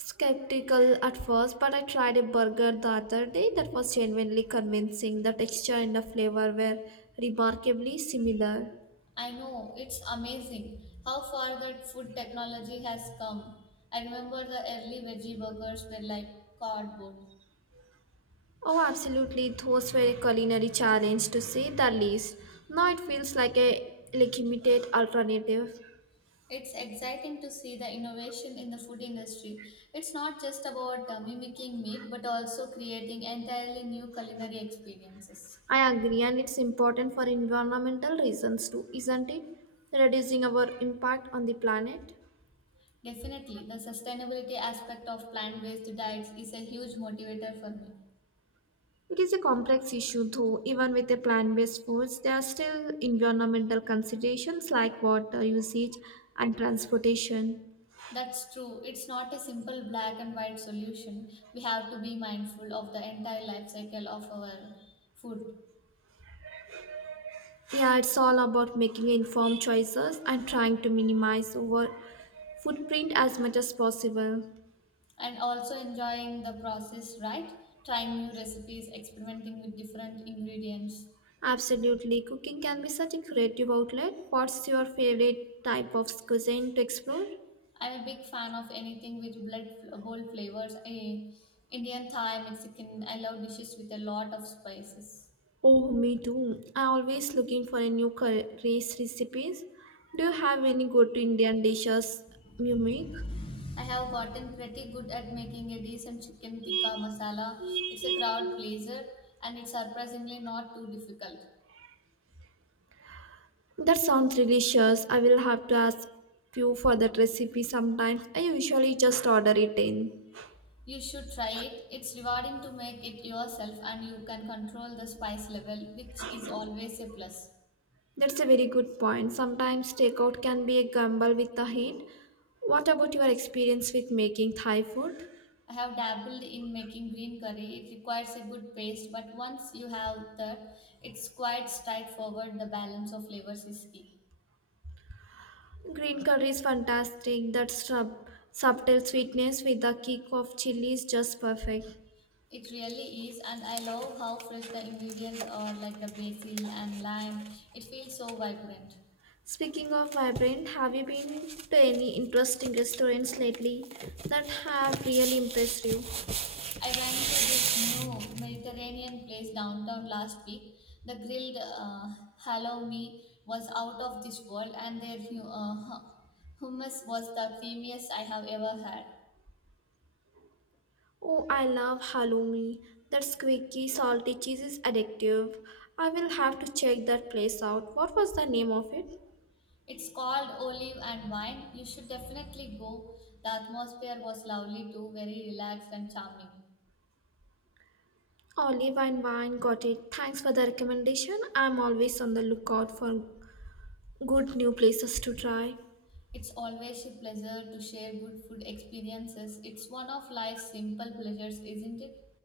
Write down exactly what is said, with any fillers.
Skeptical at first, but I tried a burger the other day that was genuinely convincing. The texture and the flavor were remarkably similar. I know, it's amazing how far that food technology has come. I remember the early veggie burgers were like cardboard. Oh, absolutely. It was a culinary challenge to say the least. Now it feels like a legitimate alternative. It's exciting to see the innovation in the food industry. It's not just about uh, mimicking meat but also creating entirely new culinary experiences. I agree, and it's important for environmental reasons too, isn't it? Reducing our impact on the planet. Definitely, the sustainability aspect of plant based diets is a huge motivator for me. It is a complex issue though, even with the plant based foods, there are still environmental considerations like water usage and transportation. That's true. It's not a simple black and white solution. We have to be mindful of the entire life cycle of our food. Yeah, it's all about making informed choices and trying to minimize our footprint as much as possible. And also enjoying the process, right? Trying new recipes, experimenting with different ingredients. Absolutely, cooking can be such a creative outlet. What's your favorite type of cuisine to explore? I'm a big fan of anything with blood bold flavors. Eh, Indian, Thai, Mexican. I love dishes with a lot of spices. Oh, me too. I'm always looking for a new curry recipes. Do you have any go-to Indian dishes you make? I have gotten pretty good at making a decent chicken tikka masala. It's a crowd pleaser and it's surprisingly not too difficult. That sounds delicious. I will have to ask you for that recipe sometimes. I usually just order it in. You should try it. It's rewarding to make it yourself and you can control the spice level, which is always a plus. That's a very good point. Sometimes takeout can be a gamble with the heat. What about your experience with making Thai food? I have dabbled in making green curry. It requires a good paste, but once you have that, it's quite straightforward. The balance of flavors is key. Green curry is fantastic. That sub- subtle sweetness with the kick of chili is just perfect. It really is, and I love how fresh the ingredients are, like the basil and lime. It feels so vibrant. Speaking of vibrant, have you been to any interesting restaurants lately that have really impressed you? I went to this new Mediterranean place downtown last week. The grilled uh, halloumi was out of this world, and their hu- uh, hu- hummus was the creamiest I have ever had. Oh, I love halloumi. That squeaky, salty cheese is addictive. I will have to check that place out. What was the name of it? It's called Olive and Wine. You should definitely go. The atmosphere was lovely too, very relaxed and charming. Olive and wine, got it. Thanks for the recommendation. I'm always on the lookout for good new places to try. It's always a pleasure to share good food experiences. It's one of life's simple pleasures, isn't it?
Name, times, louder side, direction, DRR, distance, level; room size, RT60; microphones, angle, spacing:
voice 1, 0.2-6.8 7.2-8.7 18.6-23.8 24.1-25.7 35.7-39.4 39.9-42.0 49.1-57.6 58.0-58.2 66.4-74.5 81.4-85.4 85.6-87.3 95.6-99.6 99.8-102.2 102.6-103.0 106.6-106.9 107.6-108.6 113.0-113.3 113.8-116.0 116.5-120.5 126.2-126.6 128.2-132.1 132.6-135.3 145.4-145.5 145.8-148.2 148.6-151.9 159.6-163.8 164.3-166.1 181.2-182.8 183.1-189.0 198.6-203.3 204.2-205.7, right 2 dB, 65° right, 10 dB, 1.9 m, -27 dB
voice 2, 9.2-13.5 13.9-16.3 16.6-17.2 26.5-35.6 43.0-47.9 58.1-64.7 65.2-65.5 71.0-71.3 75.2-77.5 77.8-81.0 87.8-91.4 91.7-95.1 102.4-109.1 109.4-111.4 120.9-127.5 135.7-144.1 152.5-159.0 166.4-176.0 176.6-179.1 189.9-196.6 206.3-212.1, left 2 dB, 25° left, 5 dB, 3.8 m, -38 dB
sound 1, 152.6-152.9 153.3-157.5 157.8-157.9 158.1-158.4 159.6-160.6 161.1-161.7 161.9-162.0 162.4-163.0 163.4-168.6 169.1-169.2, right 8 dB, 30° right, 1.2 m, -35 dB
26.5 x 24.0 x 9.0 m, 0.86 s
head